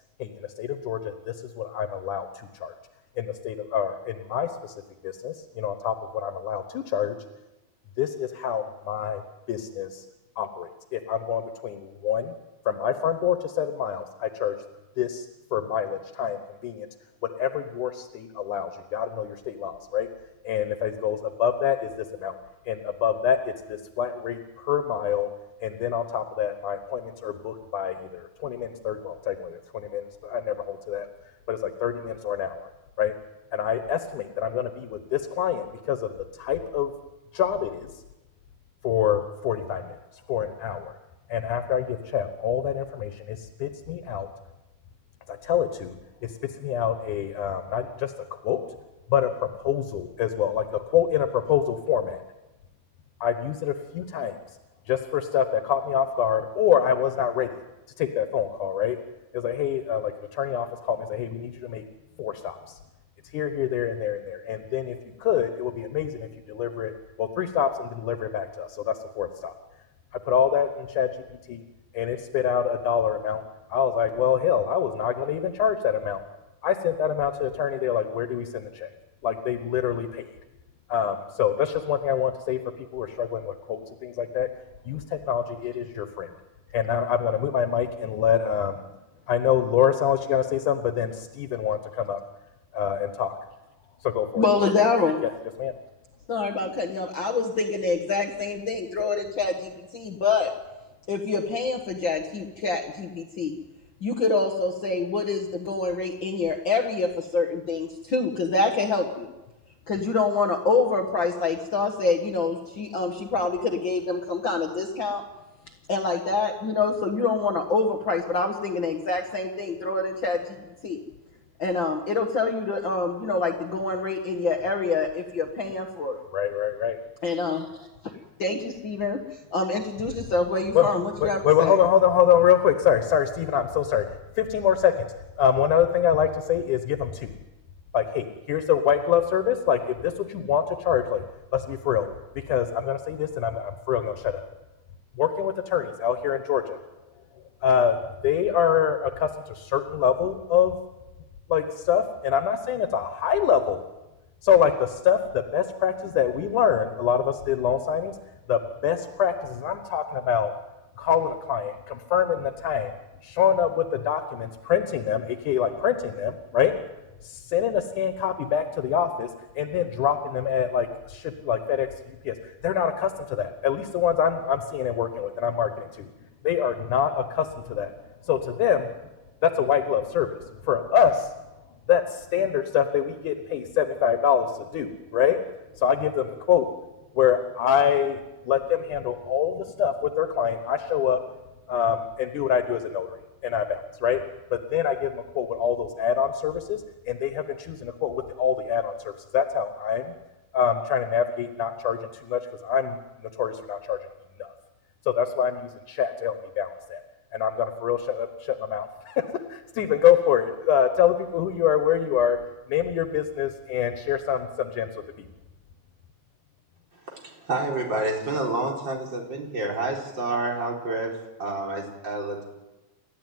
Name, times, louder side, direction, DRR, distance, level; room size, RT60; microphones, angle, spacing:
voice 1, 0.2-2.7 3.2-4.7 5.0-7.1 8.0-9.2 9.5-10.0 10.4-12.3 12.7-14.5 15.0-15.3 15.5-16.9 17.2-20.1 20.4-21.9 22.2-22.4 22.7-23.4 23.7-25.3 25.6-31.1 31.5-32.7 33.0-33.1 33.5-36.1 36.4-36.9 37.3-37.9 38.8-40.0 40.3-40.9 41.3-44.3 45.3-48.1 48.4-48.6 49.1-52.2 53.2-54.4 54.9-57.6 58.0-59.0 59.3-61.8 62.2-62.8 63.3-66.9 67.2-69.5 70.3-71.1 71.5-71.6 71.9-73.4 73.7-76.2 76.6-78.9 79.2-80.3 80.9-82.6 82.9-84.5 84.9-86.3 86.7-88.8 89.3-92.2 92.7-93.4 94.0-94.7 95.6-95.7 126.3-127.0 130.7-130.9 131.2-134.1 134.4-135.1 135.4-137.3 137.9-141.2 141.5-142.1 142.5-144.4 145.2-146.8 147.6-150.8 151.5-153.8 154.4-158.1 158.5-160.5 161.0-162.9 163.2-166.7 167.2-169.3 169.6-171.9 172.2-176.1 176.4-177.9 178.3-178.9 179.4-181.3 181.9-185.4 185.8-186.7 187.1-191.2 191.7-194.2 194.5-200.1 200.5-204.0 204.4-204.5 205.1-207.0 207.3-212.4 212.7-214.9, left 9 dB, 90° left, 8 dB, 2.8 m, -25 dB
voice 2, 94.4-95.2 96.3-100.5 101.1-103.6 104.0-109.3 109.9-115.2 115.9-120.6 120.8-121.0 121.6-126.2 127.2-127.9 128.4-129.2 129.5-131.7, left 4 dB, 45° left, 4 dB, 1.9 m, -26 dB
voice 3, 217.0-221.1 221.4-222.4, right 2 dB, 35° right, 0 dB, 4.9 m, -28 dB
29.5 x 14.0 x 9.4 m, 1.0 s
omnidirectional pair, 3.4 m